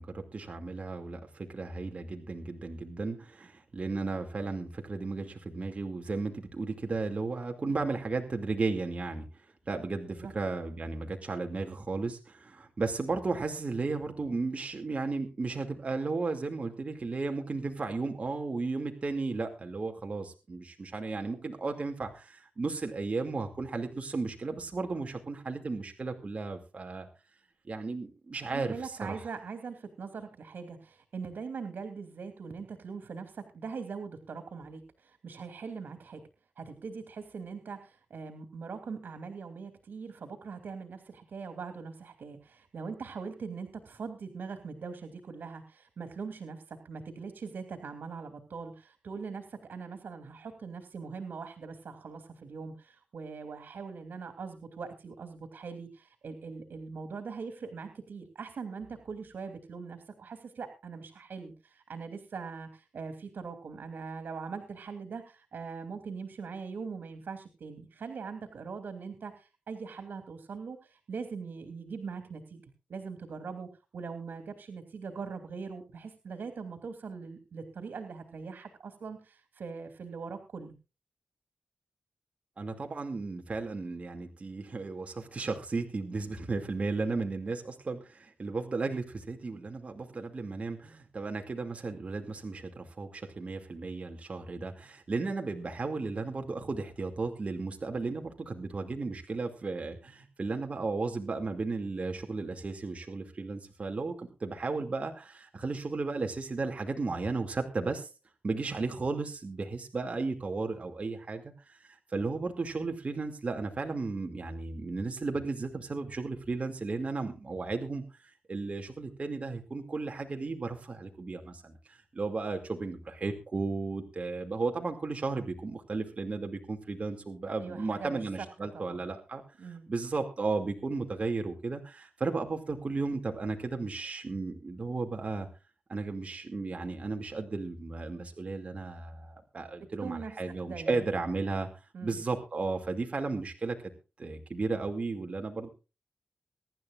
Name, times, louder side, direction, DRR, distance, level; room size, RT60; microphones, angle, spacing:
voice 1, 0.0-27.1 27.7-29.2 82.6-108.1 108.4-118.2 118.5-129.4 129.9-135.5 135.9-141.7 142.0-143.8 144.2-145.7, right 3 dB, 40° right, 3 dB, 2.5 m, -34 dB
voice 2, 28.5-36.2 36.6-72.6 72.9-80.7 127.6-128.5 128.7-129.0 129.6-129.9 140.0-140.4 140.7-141.0 141.9-142.2, right 5 dB, 80° right, 8 dB, 2.7 m, -41 dB
23.5 x 11.5 x 2.5 m, 0.32 s
wide cardioid pair, 120°, 3 cm